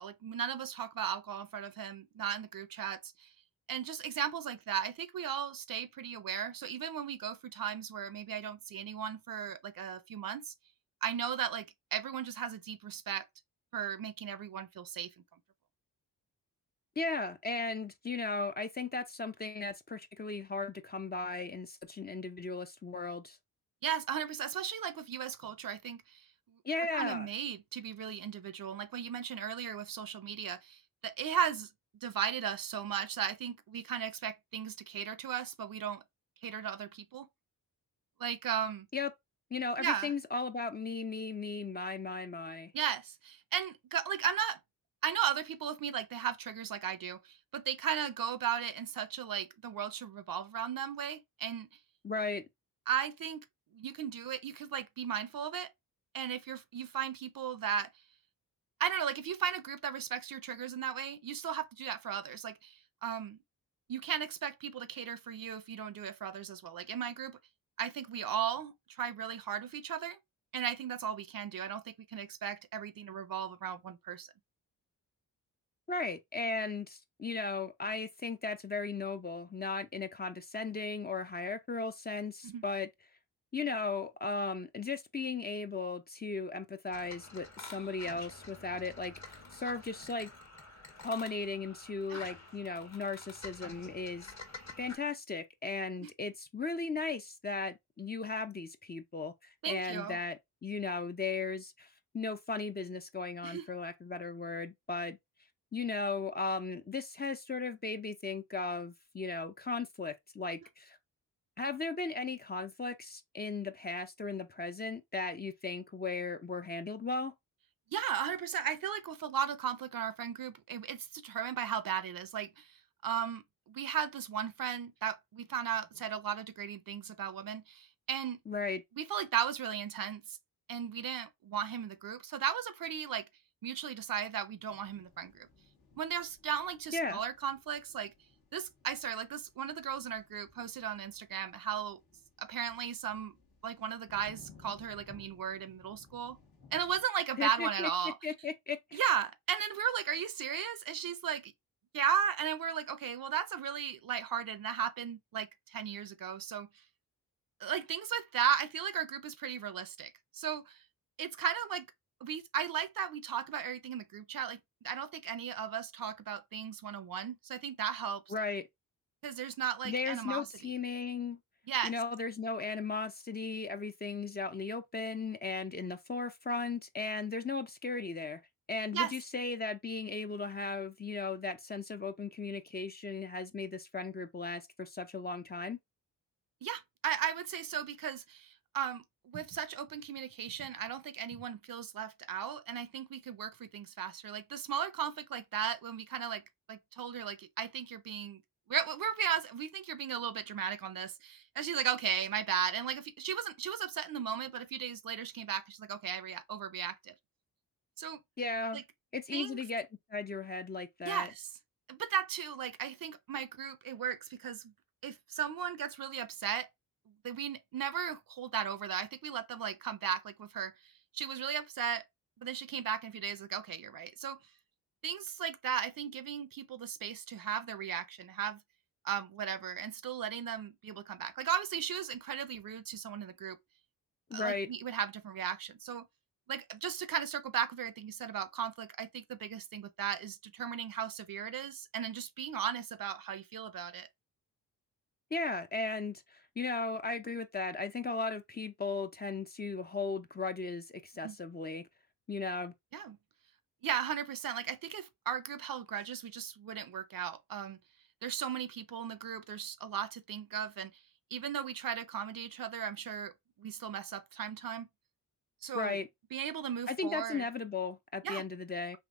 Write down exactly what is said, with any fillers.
like, none of us talk about alcohol in front of him, not in the group chats, and just examples like that. I think we all stay pretty aware, so even when we go through times where maybe I don't see anyone for, like, a few months, I know that, like, everyone just has a deep respect for making everyone feel safe and comfortable. Yeah, and you know, I think that's something that's particularly hard to come by in such an individualist world. Yes, one hundred percent, especially, like, with U S culture, I think we're kinda Yeah. made to be really individual, and like what you mentioned earlier with social media, that it has divided us so much that I think we kinda expect things to cater to us, but we don't cater to other people. Like, um Yep. You know, yeah. everything's all about me, me, me, my, my, my. Yes, and go like, I'm not I know other people with me, like, they have triggers like I do, but they kinda go about it in such a, like, the world should revolve around them way, and Right. I think you can do it you could, like, be mindful of it, and if you're you find people that I don't know, like, if you find a group that respects your triggers in that way, you still have to do that for others, like, um, you can't expect people to cater for you if you don't do it for others as well, like, in my group, I think we all try really hard with each other, and I think that's all we can do. I don't think we can expect everything to revolve around one person. Right. And, you know, I think that's very noble, not in a condescending or hierarchical sense, Mhm. but, you know, um, just being able to empathize with somebody else without it, like, sort of just like culminating into, like, you know, narcissism is fantastic. And it's really nice that you have these people Thank and you. that, you know, there's no funny business going on, for lack of a better word. But, you know, um, this has sort of made me think of, you know, conflict. Like, have there been any conflicts in the past or in the present that you think were were handled well? Yeah, one hundred percent. I feel like with a lot of conflict in our friend group, it, it's determined by how bad it is. Like, um, we had this one friend that we found out said a lot of degrading things about women, and Right. we felt like that was really intense, and we didn't want him in the group. So that was a pretty like mutually decided that we don't want him in the friend group. When there's down like to Yeah. smaller conflicts, like this, I started like this. One of the girls in our group posted on Instagram how s- apparently some like one of the guys called her like a mean word in middle school, and it wasn't like a bad one at all. Yeah, and then we were like, "Are you serious?" And she's like, "Yeah," and then we're like, "Okay, well, that's a really lighthearted, and that happened, like, ten years ago." So, like, things with that, I feel like our group is pretty realistic. So, it's kind of like we I like that we talk about everything in the group chat, like, I don't think any of us talk about things one-on-one, so I think that helps Right. because there's not, like, There's no animosity. teaming, you Yes. know, there's no animosity, everything's out in the open and in the forefront, and there's no obscurity there. And would you Yes. say that being able to have, you know, that sense of open communication has made this friend group last for such a long time? Yeah, I I would say so because, um, with such open communication, I don't think anyone feels left out, and I think we could work through things faster. Like the smaller conflict like that, when we kind of like like told her like, I think you're being. We're, we're being honest, we think you're being a little bit dramatic on this, and she's like, "Okay, my bad." And like, if she wasn't, she was upset in the moment, but a few days later, she came back and she's like, "Okay, I rea- overreacted." So, Yeah, like it's easy to things get inside your head like that. Yes. But that too, like, I think my group, it works because if someone gets really upset, then we n- never hold that over that. I think we let them like come back. Like with her, she was really upset, but then she came back in a few days, like, okay, you're right. So things like that, I think giving people the space to have their reaction, have um whatever, and still letting them be able to come back. Like obviously she was incredibly rude to someone in the group, uh, like Right. we would have different reactions. So like just to kind of circle back with everything you said about conflict, I think the biggest thing with that is determining how severe it is and then just being honest about how you feel about it. Yeah, and you know, I agree with that. I think a lot of people tend to hold grudges Mhm. excessively, you know. Yeah. Yeah, one hundred percent. Like I think if our group held grudges, we just wouldn't work out. Um there's so many people in the group, there's a lot to think of, and even though we try to accommodate each other, I'm sure we still mess up time to time. So Right. being able to move I think that's forward. inevitable at the Yeah. end of the day.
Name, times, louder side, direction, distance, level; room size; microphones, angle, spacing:
voice 1, 0.0-3.3 3.7-10.5 11.0-13.3 13.7-15.1 23.8-26.6 26.9-31.7 32.0-36.0 36.4-37.3 38.2-38.9 39.8-40.1 42.7-44.6 45.0-51.7 52.9-53.4 53.7-55.7 56.1-57.9 58.8-63.4 63.9-67.4 67.8-70.2 70.5-74.3 82.4-82.6 92.1-92.2 96.0-96.1 99.6-100.2 103.4-103.7 117.9-122.7 123.0-128.4 129.0-130.4 130.7-133.2 133.6-135.5 136.0-138.1 138.5-142.0 142.4-143.3 143.6-146.4 146.7-148.2 148.9-151.5 151.9-156.7 157.6-160.8 161.2-161.9 162.2-168.2 169.2-170.4 171.7-171.9 178.9-179.1 186.6-196.4 196.7-198.4 198.7-207.1 208.0-208.2 208.7-208.8 209.3-209.6 211.0-211.5 211.9-214.7 215.0-216.7 217.2-220.7 221.1-222.0 222.4-224.4 225.0-228.6 229.0-233.6 234.3-236.1 236.5-244.1 251.2-251.4 252.9-253.2 253.8-257.8 258.2-260.9 261.3-263.3 263.6-264.9 265.6-266.0 266.3-267.5 268.2-268.4, right 9 dB, 55° right, 0.6 m, -36 dB
voice 2, 17.0-23.4 26.6-27.3 38.9-39.1 39.5-42.7 52.0-52.4 75.9-82.9 83.5-90.3 91.0-94.3 94.8-99.3 99.7-100.4 100.6-101.9 102.1-105.2 105.7-111.0 111.6-117.3 128.5-128.8 136.9-137.2 147.4-147.9 148.2-149.0 168.3-168.6 169.8-171.4 171.8-178.4 178.7-185.8 208.4-208.8 209.1-211.3 234.3-234.7 245.3-251.9 252.3-252.7 265.7-266.1 266.9-269.0, left 4 dB, 25° left, 0.5 m, -36 dB
sound 1, 86.9-95.0, left 3 dB, 40° left, 1.2 m, -49 dB
sound 2, 134.7-147.0, left 4 dB, 60° left, 1.1 m, -61 dB
3.5 x 2.7 x 2.5 m
cardioid pair, 50°, 40 cm